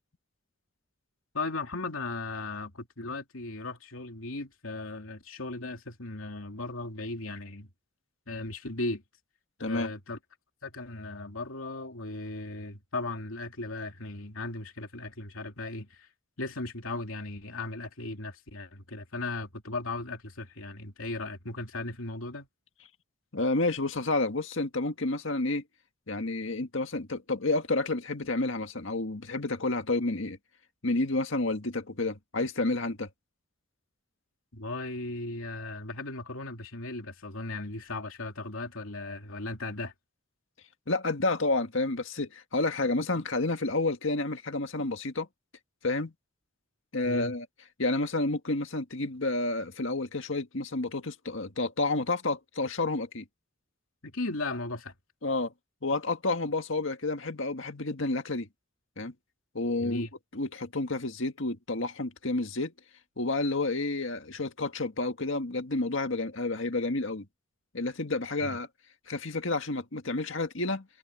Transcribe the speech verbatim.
طيب يا محمد، انا كنت دلوقتي رحت شغل جديد، فالشغل ده اساسا بره بعيد يعني. آه، مش في البيت. تمام. آه، طب سكن بره، وطبعا الاكل بقى يعني عندي مشكله في الاكل، مش عارف بقى ايه. لسه مش متعود يعني اعمل اكل ايه بنفسي يعني وكده، فانا كنت برضه عاوز اكل صحي. يعني انت ايه رايك؟ ممكن تساعدني في الموضوع ده؟ آه ماشي، بص هساعدك. بص انت ممكن مثلا ايه، يعني انت مثلا طب, طب ايه اكتر اكله بتحب تعملها مثلا او بتحب تاكلها؟ طيب من ايه، من ايد مثلا والدتك وكده عايز تعملها انت؟ والله، آه، انا بحب المكرونه البشاميل، بس اظن يعني دي صعبه شويه، تاخد وقت ولا ولا انت قدها؟ لا قدها طبعا فاهم، بس هقول لك حاجه مثلا، خلينا في الاول كده نعمل حاجه مثلا بسيطه، فاهم؟ آه يعني مثلا ممكن مثلا تجيب آه في الاول كده شويه مثلا بطاطس، ت- تقطعهم وتعرف تقشرهم اكيد. اكيد، لا الموضوع سهل. اه، وهتقطعهم بقى صوابع كده، بحب أو بحب جدا الاكله دي، فاهم؟ و- جميل. وتحطهم كده في الزيت وتطلعهم كده من الزيت، وبقى اللي هو ايه شويه كاتشب بقى وكده، بجد الموضوع هيبقى جميل، هيبقى هيبقى جميل قوي. اللي هتبدا بحاجه خفيفه كده عشان ما ما تعملش حاجه تقيله،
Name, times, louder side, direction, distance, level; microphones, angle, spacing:
voice 1, 1.3-7.7 8.3-9.0 9.7-10.2 10.6-16.1 16.4-22.5 34.5-39.9 47.0-47.3 54.0-54.9 59.8-60.1 68.4-68.6, left 2 dB, 85° left, 2.9 m, -37 dB
voice 2, 9.6-9.9 23.3-25.6 26.1-30.4 30.8-33.1 40.9-45.3 45.8-46.1 46.9-47.5 47.8-53.3 55.2-55.5 55.8-58.5 59.0-59.1 59.5-60.1 60.3-62.7 63.2-67.3 67.7-68.7 69.1-70.9, left 2 dB, 65° left, 1.9 m, -30 dB
head